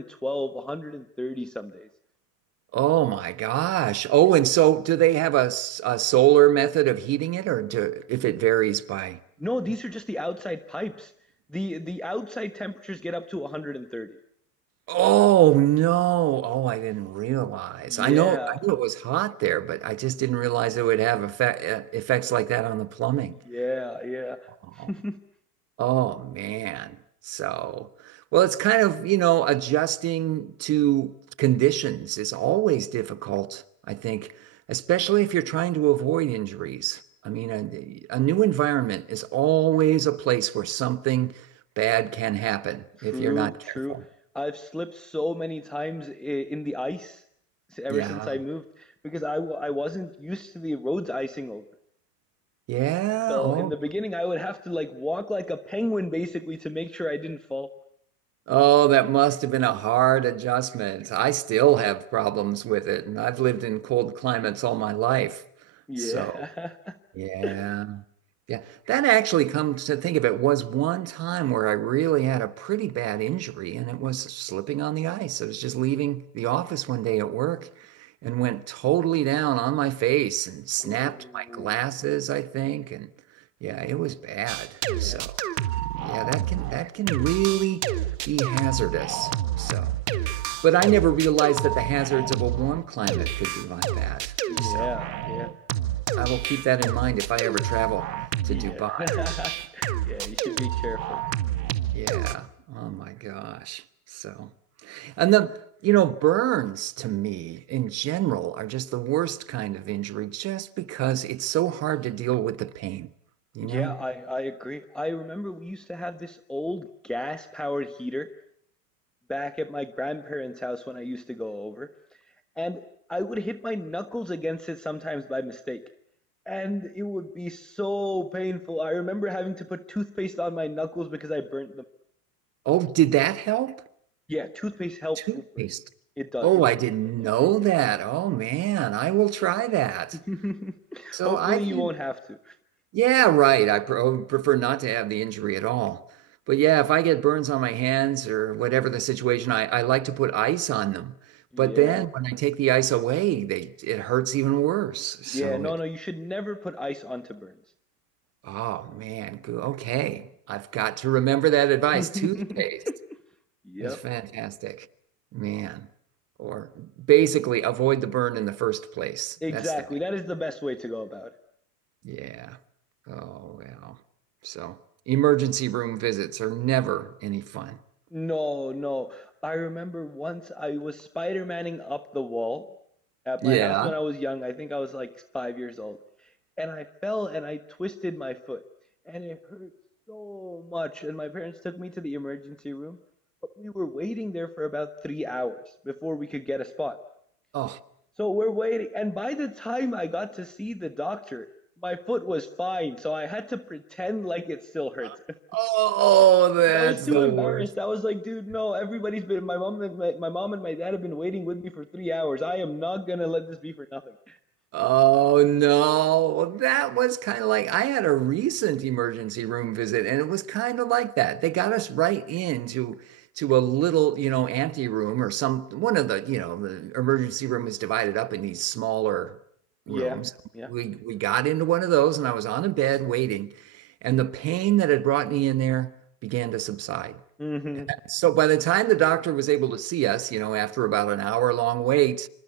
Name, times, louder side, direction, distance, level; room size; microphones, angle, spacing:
voice 1, 0.0-1.9 9.4-11.1 11.5-14.2 17.9-18.6 23.5-25.2 43.0-44.0 44.3-47.2 47.7-51.6 53.3-57.7 65.9-66.9 67.4-67.6 80.8-81.8 84.9-85.3 86.0-86.1 94.5-95.5 98.5-101.2 113.6-118.3 119.3-121.9 122.6-122.8 123.1-125.8 126.5-131.8 134.3-135.4 136.2-136.5 137.2-137.3 140.3-142.5 151.5-152.0 155.3-157.5 161.9-162.9 163.6-164.0 169.4-171.3 178.1-182.7 183.2-188.6 189.1-189.7 190.1-193.0 193.6-197.0 198.2-201.5 201.8-205.4 206.7-214.4 229.9-230.2 230.5-230.7 237.4-237.9, left 1 dB, ahead, 1.2 m, -31 dB
voice 2, 2.7-9.2 14.9-23.3 24.8-24.9 25.8-27.0 27.2-34.3 34.7-41.5 41.8-43.5 43.9-44.0 47.9-48.3 52.7-53.7 58.5-65.4 66.0-66.4 67.2-68.0 68.5-77.7 78.2-83.1 83.6-85.3 86.0-87.9 88.3-89.3 89.6-89.9 90.3-94.3 94.6-94.9 96.2-98.1 98.4-99.1 101.9-103.8 104.1-104.5 104.8-105.6 105.8-113.1 113.5-114.0 132.6-133.8 135.6-135.8 136.4-140.2 141.1-141.9 142.9-146.0 146.5-151.1 151.6-155.7 158.4-162.8 163.8-164.9 165.3-165.9 166.4-169.7 172.0-172.6 173.1-174.0 174.4-174.8 175.1-177.8 183.4-183.9 197.5-197.8 205.5-207.7 214.7-223.0 223.4-229.4 229.9-230.3 230.7-233.5 233.8-235.9 236.2-237.2 237.9-242.3, right 15 dB, 30° right, 1.2 m, -24 dB
sound 1, 84.5-86.8 87.1-98.8 99.1-102.3, right 14 dB, 75° right, 1.7 m, -28 dB
27.0 x 26.5 x 8.4 m
supercardioid pair, 125°, 49 cm